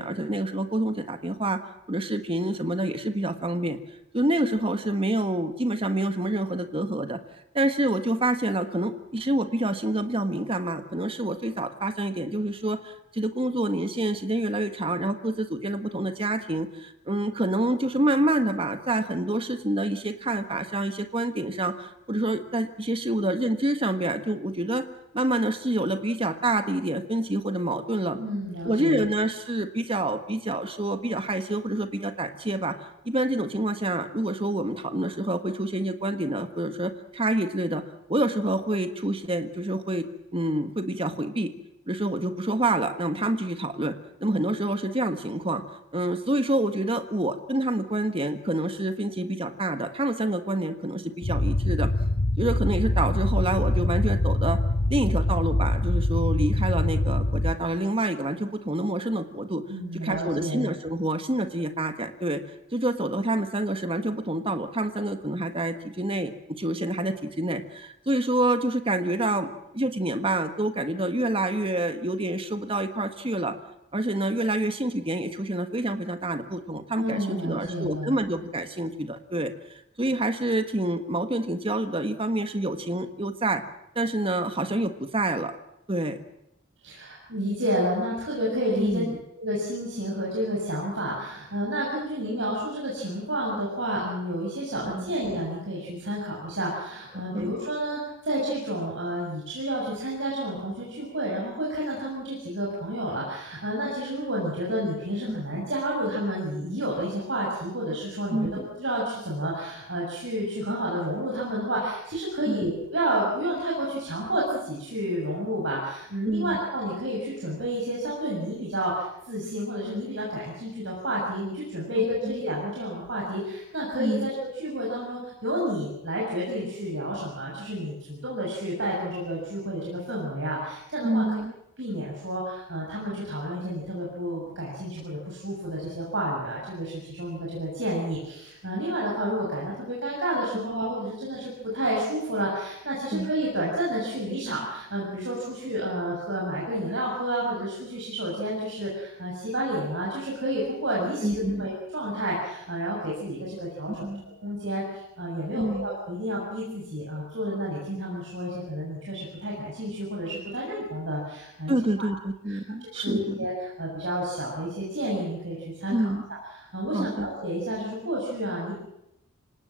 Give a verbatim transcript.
而且那个时候沟通起来打电话或者视频什么的也是比较方便，就那个时候是没有基本上没有什么任何的隔阂的。但是我就发现了，可能其实我比较性格比较敏感嘛，可能是我最早发生一点，就是说随着工作年限时间越来越长，然后各自组建了不同的家庭，嗯，可能就是慢慢的吧，在很多事情的一些看法上、一些观点上，或者说在一些事物的认知上边儿，就我觉得慢慢的是有了比较大的一点分歧或者矛盾了。嗯，了我这人解。呢是比较比较说比较害羞，或者说比较胆怯吧。一般这种情况下，如果说我们讨论的时候会出现一些观点的，或者说差异之类的，我有时候会出现，就是会嗯会比较回避，或者说我就不说话了，那么他们继续讨论。那么很多时候是这样的情况，嗯，所以说我觉得我跟他们的观点可能是分歧比较大的，他们三个观点可能是比较一致的。觉得可能也是导致后来我就完全走的另一条道路吧，就是说离开了那个国家，到了另外一个完全不同的陌生的国度，去嗯，开始了解。我的新的生活、新的职业发展。对，就说走的和他们三个是完全不同的道路，他们三个可能还在体制内，就是现在还在体制内，所以说就是感觉到这几年吧，给我感觉到越来越有点说不到一块儿去了。而且呢，越来越兴趣点也出现了非常非常大的不同，他们感兴哦，趣的，了而是我根解了。本就不感兴趣的，对。所以还是挺矛盾、挺焦虑的。一方面是友情又在，但是呢，好像又不在了。对，理解了，那特别可以理解你嗯，这个心情和这个想法。呃，那根据您描述这个情况的话，嗯，有一些小的建议啊，您可以去参考一下。呃，比如说呢，在这种呃已知要去参加这种同学聚会，然后会看到他们这几个朋友了，呃，那其实如果你觉得你平时很难加入他们已已有的一些话题，或者是说你觉得不知道去怎么呃去去很好的融入他们的话，其实可以不要不用太过去强迫自己去融入吧。嗯，另外的话，你可以去准备一些相对你比较自信，或者是你比较感兴趣的话题，你去准备一个至一两个这种的话题，那可以在这个聚会当中由你来决定去聊什么，就是你主动的去带动这个聚会的这个氛围啊。这样的话可以避免说，呃，他们去讨论一些你特别不不感兴趣或者不舒服的这些话语啊，这个是其中一个这个建议。呃，另外的话，如果感到特别尴尬的时候啊，或者是真的是不太舒服了，那其实可以短暂的去离场，呃，比如说出去，呃，喝买个饮料喝啊，或者出去洗手间，就是，呃，洗把脸啊，就是可以通过离席的这么一个状态，呃，然后给自己一个这个调整这个空间，呃，也没有必要说一定要逼自己，呃，坐在那里听他们说一些可能你确实不太感兴趣，或者是不太认同的，呃，一些话对对对对对，题，这是一些，是的，呃，比较小的一些建议，你可以去参考一下。嗯，呃，我想了好的。解一下，就是过去啊，你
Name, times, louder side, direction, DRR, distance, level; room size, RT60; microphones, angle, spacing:
voice 1, 0.0-1.6 1.9-3.8 4.1-7.2 7.5-24.8 25.1-28.2 28.6-37.8 38.1-40.0 40.3-41.5 41.9-43.9 44.2-45.6 45.9-51.9 52.4-54.6 54.9-59.6 60.0-62.4 62.7-73.5 73.9-79.5 80.0-83.6 83.9-85.6 85.9-86.2 88.8-89.2 94.9-95.1 97.3-97.5 105.3-105.4 108.3-108.7 112.5-112.7 116.2-116.6 122.0-122.4 124.0-124.3 131.0-131.5 143.1-143.3 151.2-151.7 153.9-154.2 155.5-155.9 161.7-163.4 165.9-166.2 166.9-167.3, right 1 dB, 25° right, 8 dB, 1.6 m, -27 dB
voice 2, 28.2-29.0 59.7-60.7 76.9-78.1 86.8-89.0 89.4-124.3 124.6-131.3 131.8-154.0 154.4-161.7 162.5-162.6 162.9-166.1 166.6-168.7, equal, 65° right, -4 dB, 6.9 m, -30 dB
sound 1, 51.2-57.5, left 1 dB, 45° left, 1.0 m, -24 dB
26.5 x 18.5 x 7.7 m, 0.83 s
head